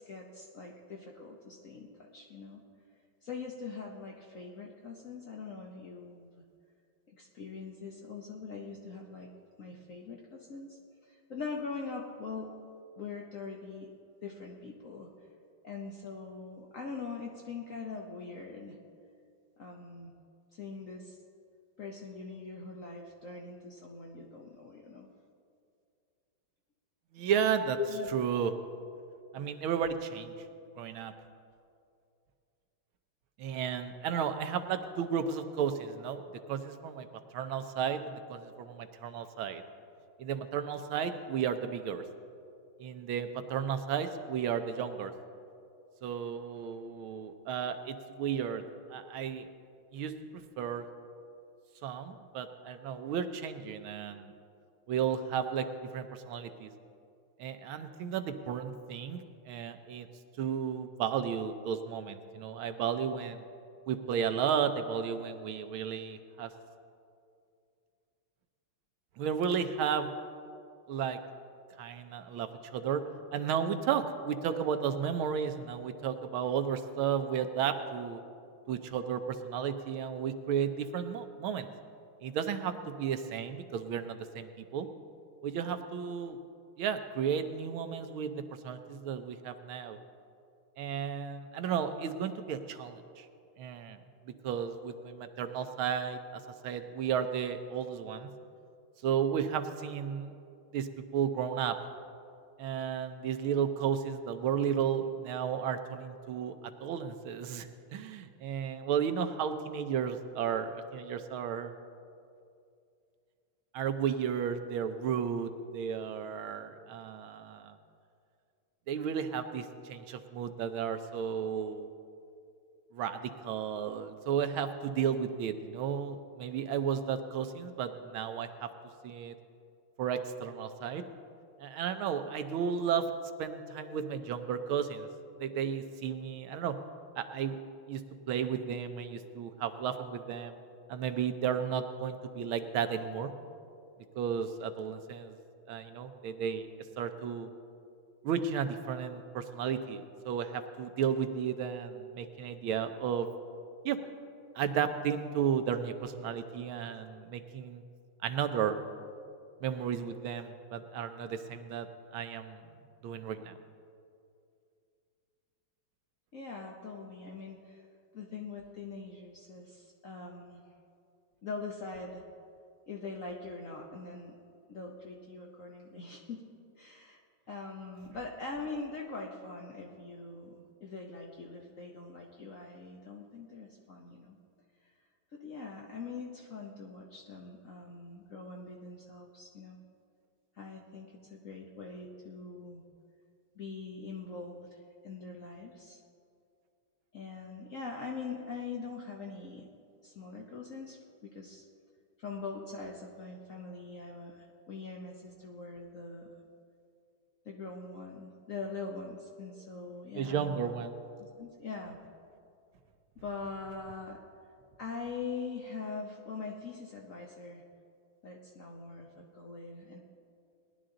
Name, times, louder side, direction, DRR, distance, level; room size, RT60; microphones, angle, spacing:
voice 1, 0.0-2.6 3.2-6.3 7.1-9.3 9.6-12.5 13.0-13.9 14.2-15.1 15.6-18.8 19.6-20.1 20.5-21.2 21.8-25.1 27.8-28.1 166.3-167.8 168.1-170.6 171.4-172.2 172.9-174.4 174.7-176.4 176.8-177.2 177.5-184.4 185.3-189.8 190.6-192.8 193.6-196.0 197.1-199.7 200.0-201.6 202.2-206.3 207.4-210.7 211.4-212.0 213.2-214.2 214.8-217.6 218.2-220.0, left 4 dB, 55° left, 0 dB, 0.9 m, -42 dB
voice 2, 27.1-27.8 28.1-28.5 29.3-30.3 30.8-31.1 33.4-36.2 36.5-37.1 37.3-39.6 40.2-42.0 42.8-45.1 46.0-48.6 48.9-49.5 49.9-50.1 50.6-50.8 51.8-54.3 54.9-55.6 55.9-56.7 57.4-60.1 60.4-63.4 63.9-66.5 69.2-70.1 70.9-71.2 71.8-73.0 73.3-78.2 78.7-81.7 82.2-84.9 85.4-86.4 86.8-90.0 90.8-93.3 93.6-94.0 94.4-98.3 99.0-100.3 100.7-101.8 102.6-106.5 106.8-111.7 113.7-117.7 118.9-121.9 122.9-128.7 129.0-129.3 130.0-131.0 131.6-133.1 133.4-135.1 135.4-136.7 137.2-137.6 137.9-138.0 138.3-140.6 140.9-143.3 144.1-145.4 145.7-146.7 147.0-147.5 148.2-153.3 153.8-154.0 154.5-157.8 158.2-158.8 159.6-161.9 162.1-162.7 163.0-163.5 210.1-210.9, right 8 dB, 80° right, 8 dB, 1.5 m, -33 dB
18.5 x 11.0 x 3.8 m, 2.4 s
omnidirectional pair, 2.3 m